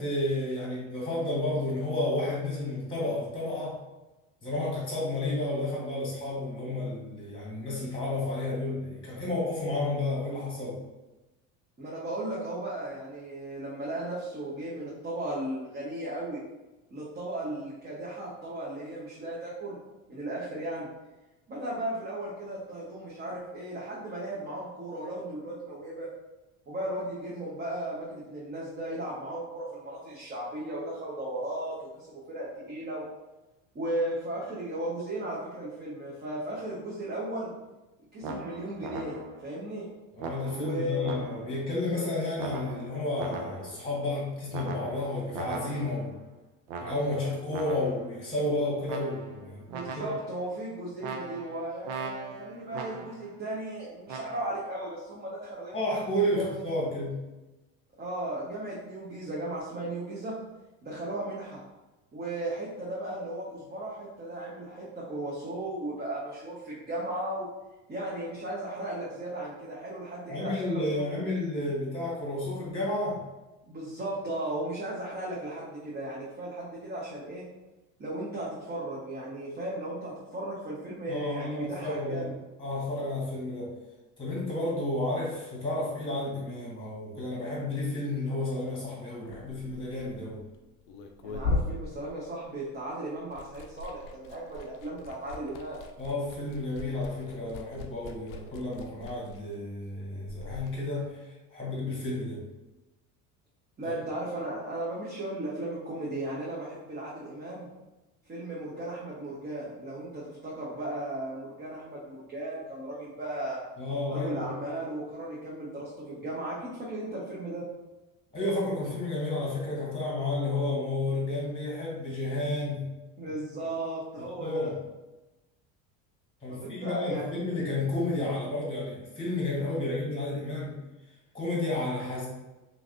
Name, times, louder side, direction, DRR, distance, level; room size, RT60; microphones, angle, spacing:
voice 1, 0.0-3.8 4.4-10.8 40.1-46.1 46.8-50.1 55.7-57.2 70.3-73.2 81.1-82.3 82.6-83.7 84.2-90.4 96.0-102.4 103.9-104.0 113.8-114.5 118.3-122.9 124.4-124.7 126.4-130.8 131.3-132.3, left 2 dB, 10° left, -5 dB, 1.3 m, -31 dB
voice 2, 11.8-16.4 16.9-19.8 20.1-20.9 21.5-26.1 26.7-33.1 33.7-37.5 38.1-39.9 40.5-41.1 49.7-55.7 56.3-56.6 58.0-60.4 60.8-61.6 62.1-67.5 67.9-70.9 73.7-77.4 78.0-82.3 91.2-95.8 103.8-107.7 108.3-113.6 114.1-117.6 123.2-124.7 126.5-127.4, right 1 dB, 25° right, -7 dB, 0.9 m, -36 dB
low trombone blips, 38.2-39.5 40.2-41.7 42.4-43.9 44.5-46.1 46.7-48.1 48.9-49.4 49.7-50.4 51.0-53.3 54.1-54.4, right 3 dB, 75° right, 0.6 m, -39 dB
Liquid, 89.2-92.9 93.1-100.7, left 3 dB, 65° left, 0.5 m, -38 dB
3.1 x 2.6 x 2.5 m, 1.1 s
hypercardioid pair, 80°, 41 cm